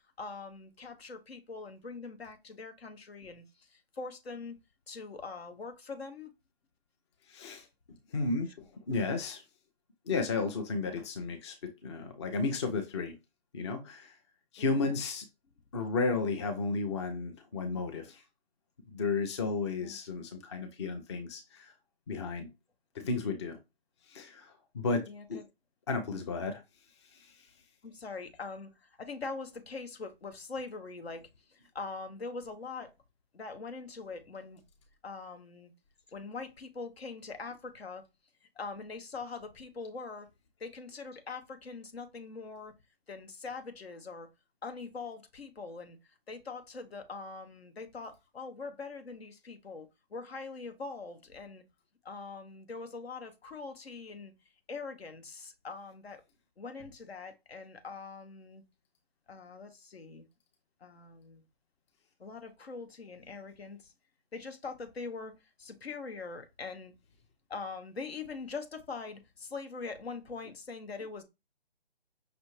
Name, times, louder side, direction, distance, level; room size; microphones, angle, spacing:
voice 1, 0.2-4.6 4.9-6.3 8.5-8.6 14.6-15.0 19.8-20.0 25.0-25.4 27.8-32.9 33.3-34.6 35.0-35.7 36.1-38.0 38.4-40.3 40.6-42.7 43.1-44.3 44.6-51.6 52.0-54.3 54.7-56.2 56.6-58.6 59.3-60.2 60.8-61.4 62.2-63.9 64.3-66.9 67.5-71.2, left 4 dB, 75° left, 1.1 m, -43 dB
voice 2, 7.3-9.4 10.1-13.1 13.5-14.1 14.5-15.2 15.7-18.2 18.9-21.7 22.1-22.5 22.9-23.6 24.1-25.4 25.9-26.6 27.1-27.3, left 3 dB, 30° left, 0.5 m, -33 dB
5.7 x 2.6 x 3.1 m
figure-of-eight pair, 145°, 31 cm